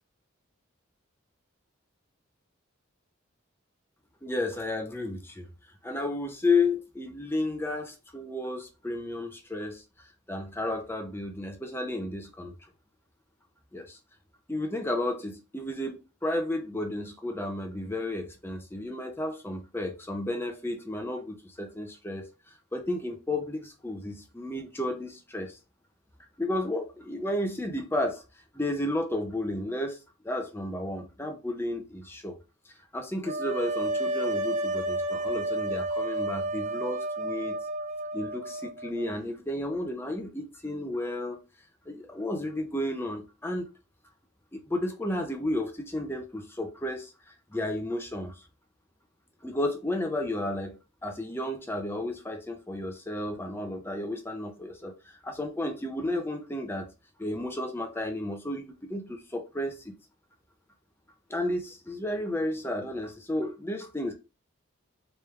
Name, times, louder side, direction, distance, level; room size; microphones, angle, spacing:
voice 1, 4.2-5.5 5.8-9.8 10.3-12.5 13.7-14.0 14.5-22.3 22.7-25.6 26.4-28.2 28.5-30.0 30.2-32.3 32.9-37.5 38.1-41.4 41.9-43.7 44.5-48.4 49.4-56.9 57.2-59.7 61.3-64.1, left 1 dB, 10° left, 0.6 m, -32 dB
sound 1, 33.3-39.1, right 1 dB, 35° right, 0.4 m, -31 dB
3.5 x 3.1 x 3.0 m
head